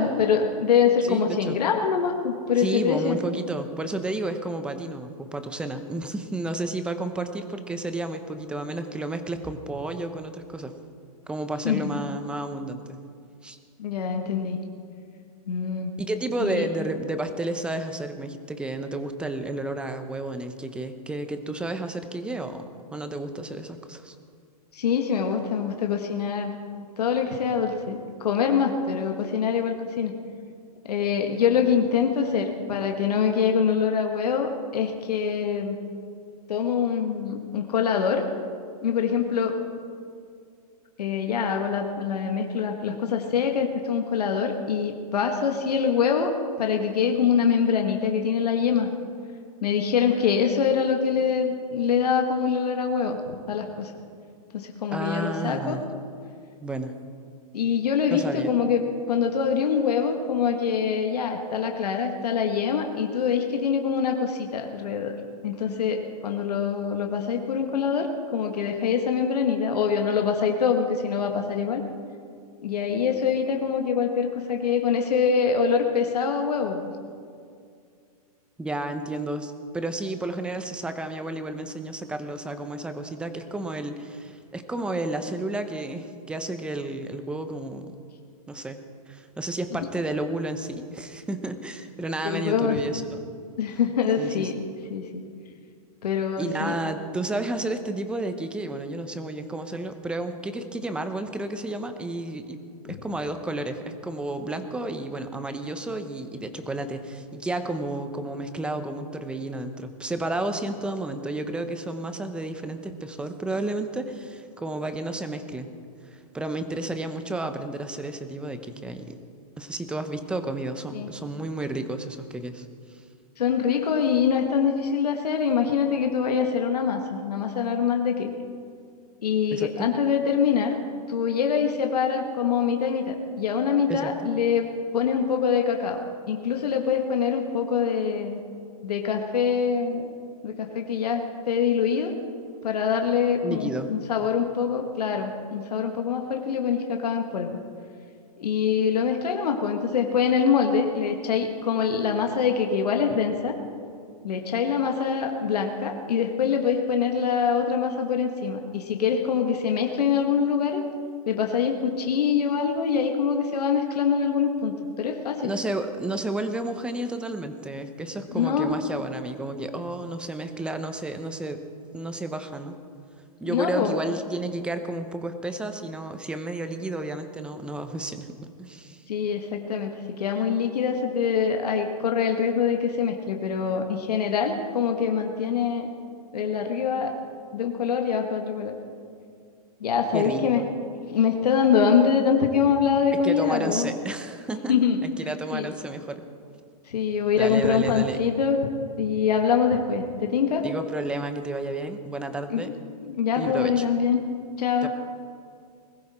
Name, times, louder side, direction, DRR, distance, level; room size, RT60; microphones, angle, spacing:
voice 1, 0.0-3.2 11.6-11.9 13.8-14.6 15.5-15.9 16.4-16.7 24.7-26.5 27.0-30.1 30.9-35.8 36.5-38.2 38.8-39.6 41.0-46.3 46.6-48.9 49.6-53.9 54.5-55.8 57.5-58.8 59.1-65.1 65.4-71.8 72.6-76.9 92.2-92.8 93.6-94.5 94.9-95.2 96.0-96.8 102.9-103.0 120.9-121.1 123.4-128.4 129.2-130.7 131.1-134.7 134.9-136.0 136.3-138.4 138.8-140.1 140.4-142.1 142.6-147.6 148.4-153.6 154.2-160.8 161.3-165.5 168.3-168.8 173.4-173.9 179.1-185.9 186.3-187.1 187.5-188.8 189.8-190.6 191.1-193.9 194.7-195.0 195.5-195.7 196.9-198.7 199.0-200.6 202.5-202.7 203.0-204.3 204.6-204.9, left 7 dB, 80° left, 3 dB, 1.7 m, -24 dB
voice 2, 1.1-1.6 2.6-10.7 11.3-13.0 13.4-13.6 16.0-24.2 54.9-55.8 56.6-57.0 58.1-58.5 78.6-88.0 88.5-88.8 89.1-93.0 94.2-94.5 96.4-115.7 116.1-119.2 119.6-123.0 129.5-129.9 133.9-134.1 143.4-143.9 165.4-171.6 171.9-172.8 173.4-179.0 190.1-190.7 193.1-194.8 195.0-196.2 197.4-198.2 200.6-202.7 203.3-203.8 204.8-204.9, right 2 dB, 5° right, 8 dB, 0.8 m, -31 dB
20.5 x 14.5 x 4.4 m, 2.3 s
hypercardioid pair, 150°, 20 cm